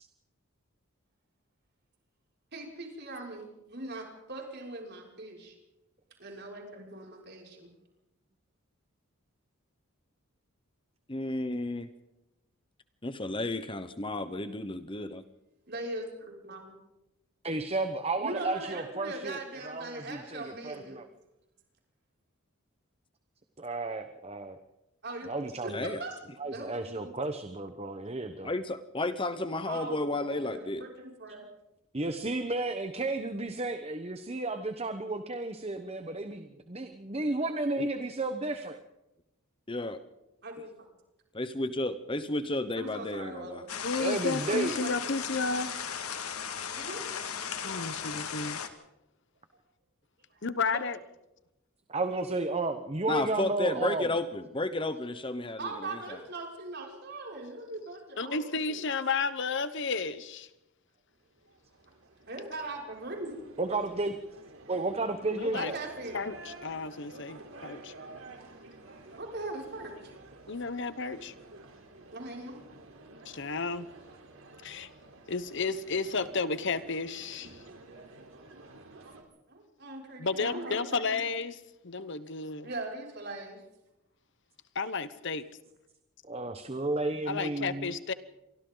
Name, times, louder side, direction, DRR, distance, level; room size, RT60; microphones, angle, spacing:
voice 1, 2.5-5.5 6.2-7.7 15.7-16.8 18.2-21.0 25.0-25.4 25.6-26.2 26.4-27.0 29.6-31.5 40.4-40.7 42.8-43.7 44.4-45.3 46.7-47.0 47.9-48.0 50.3-50.4 55.6-58.4 58.7-58.8 62.3-63.3 65.5-66.2 69.2-70.1 72.1-72.6 79.5-81.2 82.6-83.6, right 2 dB, 50° right, 0 dB, 6.2 m, -40 dB
voice 2, 11.1-11.9 13.0-15.2 25.7-26.0 28.4-30.8 37.8-37.9 39.7-40.0 41.3-43.6 53.1-56.2, left 2 dB, 25° left, 11 dB, 0.9 m, -32 dB
voice 3, 17.4-19.4 19.6-21.1 23.6-24.6 25.3-25.9 26.4-28.5 31.9-38.8 44.0-44.8 51.9-54.1 63.6-64.2 64.7-65.8 86.2-87.9, right 2 dB, 30° right, 8 dB, 1.1 m, -33 dB
sound 1, 43.7-48.7, left 7 dB, 85° left, 2.1 m, -36 dB
voice 4, 43.8-45.8 47.6-48.6 50.4-51.0 58.2-60.5 65.3-65.7 66.1-67.9 70.5-71.3 73.3-73.9 74.6-74.9 75.3-77.6 80.2-82.7 84.7-85.4 87.3-88.1, left 4 dB, 55° left, 14 dB, 1.0 m, -32 dB
sound 2, 61.2-79.2, right 2 dB, 70° right, 3.9 m, -51 dB
28.5 x 24.5 x 4.0 m, 0.92 s
head